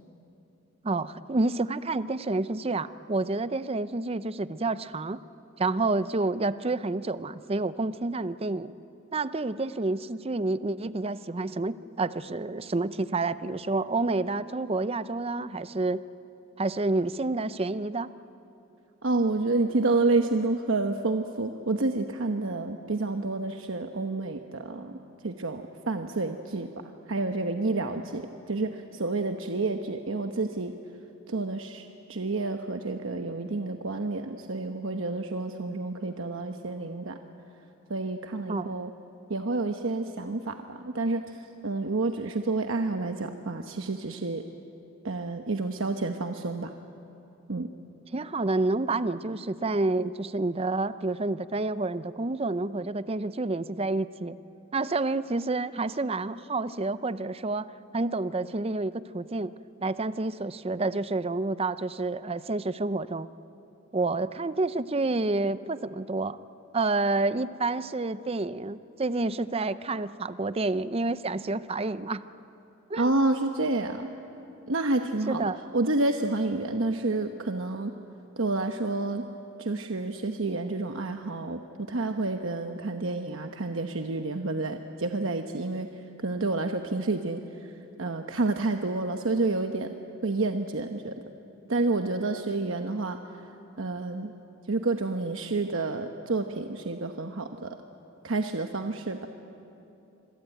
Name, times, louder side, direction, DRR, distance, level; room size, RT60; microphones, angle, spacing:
voice 1, 0.8-5.2 5.6-8.7 9.1-16.0 16.6-18.1 38.5-38.7 48.1-54.4 54.7-59.5 59.8-63.3 63.9-66.4 66.7-72.2 72.9-73.1 75.3-75.6, right 2 dB, 30° right, 14 dB, 0.6 m, -29 dB
voice 2, 19.0-26.7 27.1-30.7 31.3-37.2 37.9-38.9 39.3-44.4 45.0-46.7 47.5-47.7 73.0-74.1 74.7-77.9 78.4-79.2 79.6-81.6 81.9-85.9 86.2-87.7 88.0-89.9 90.2-91.2 91.7-93.2 93.8-94.3 94.7-97.8 98.2-99.3, right 2 dB, 70° right, 5 dB, 1.0 m, -29 dB
26.0 x 23.0 x 9.2 m, 2.8 s
head